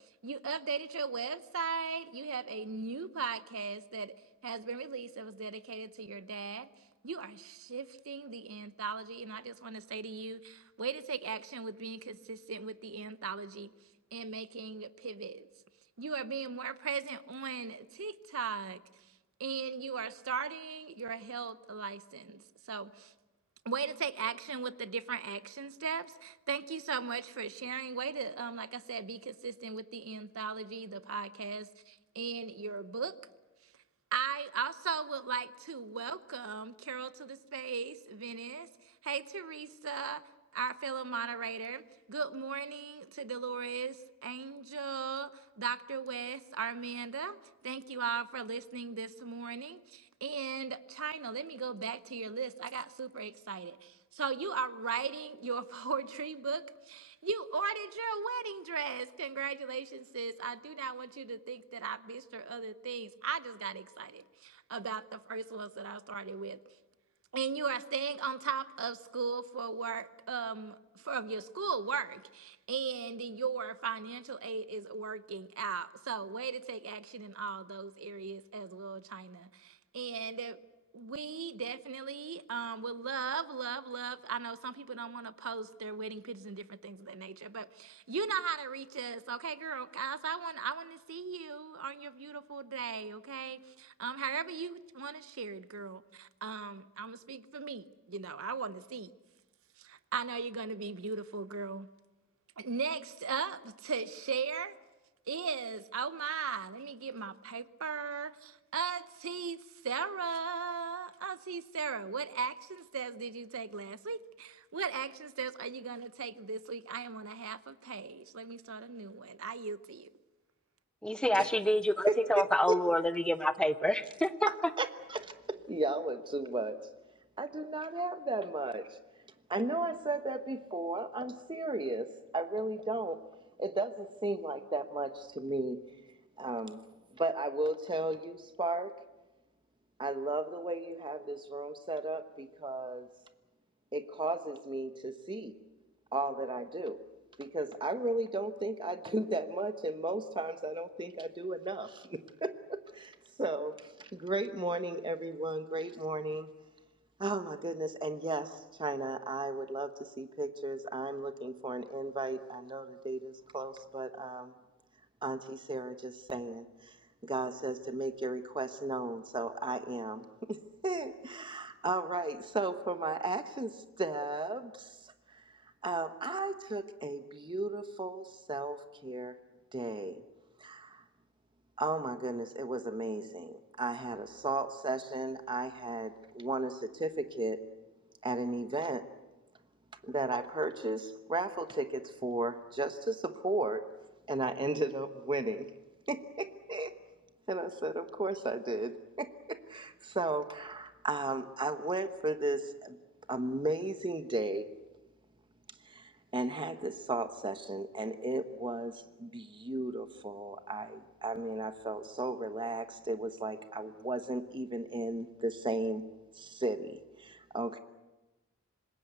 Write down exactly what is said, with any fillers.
You updated your website. You have a new podcast that has been released that was dedicated to your dad. You are shifting the anthology, and I just want to say to you, way to take action with being consistent with the anthology and making pivots. You are being more present on TikTok, and you are starting your health license. So way to take action with the different action steps. Thank you so much for sharing. Way to, um, like I said, be consistent with the anthology, the podcast, and your book. I also would like to welcome Carol to the space, Venice. Hey, Teresa, our fellow moderator. Good morning to Dolores, Angel, Doctor West, Armanda. Thank you all for listening this morning. And China, let me go back to your list. I got super excited. So you are writing your poetry book. You ordered your wedding dress. Congratulations, sis. I do not want you to think that I missed your other things. I just got excited about the first ones that I started with. And you are staying on top of school for work, um, for your school work, and your financial aid is working out. So way to take action in all those areas as well, China. And we definitely um, would love, love, love. I know some people don't want to post their wedding pictures and different things of that nature, but you know how to reach us, okay, girl? Guys, I want, I want to see you on your beautiful day, okay? Um, however you want to share it, girl. Um, I'm gonna speak for me. You know, I want to see. I know you're gonna be beautiful, girl. Next up to share is, oh my, let me get my paper. Auntie Sarah. Auntie Sarah, what action steps did you take last week? What action steps are you going to take this week? I am on a half a page. Let me start a new one. I yield to you. You see how she did you? She told us, oh Lord, let me get my paper. Y'all went too much. I do not have that much. I know I said that before. I'm serious. I really don't. It doesn't seem like that much to me. Um, but I will tell you, Spark, I love the way you have this room set up because it causes me to see all that I do. Because I really don't think I do that much, and most times I don't think I do enough. So, great morning, everyone. Great morning. Oh, my goodness. And yes, China, I would love to see pictures. I'm looking for an invite. I know the date is close, but um, Auntie Sarah just saying, God says to make your requests known, so I am. All right, so for my action steps, um, I took a beautiful self-care day. Oh my goodness, it was amazing. I had a salt session. I had won a certificate at an event that I purchased raffle tickets for just to support, and I ended up winning. And I said, of course I did. So um, I went for this amazing day and had this salt session, and it was beautiful. I I mean, I felt so relaxed. It was like I wasn't even in the same city. Okay.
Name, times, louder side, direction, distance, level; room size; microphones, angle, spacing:
voice 1, 0.2-4.1 4.4-6.7 7.0-13.7 14.1-15.5 16.0-18.8 19.4-23.1 23.6-33.1 34.1-40.2 40.5-47.4 47.6-66.6 67.3-80.6 80.9-99.1 99.8-101.9 102.6-104.8 105.3-120.1, right 5 dB, 75° right, 0.8 m, -38 dB
voice 2, 121.0-124.5, left 1 dB, 5° left, 0.7 m, -28 dB
voice 3, 122.1-122.8 124.8-126.8 127.4-129.0 129.5-133.2 133.6-135.8 136.4-136.8 137.1-138.9 140.0-143.1 143.9-145.6 146.1-147.0 147.4-156.5 157.2-164.5 165.2-167.0 167.2-175.4 175.8-179.3 179.7-180.2 180.6-181.0 181.8-187.6 188.2-189.1 190.0-193.8 194.3-195.7 196.1-196.9 197.5-203.0 203.3-204.7 205.8-216.0 216.3-217.8, right 2 dB, 20° right, 1.1 m, -35 dB
26.0 x 20.5 x 8.1 m
head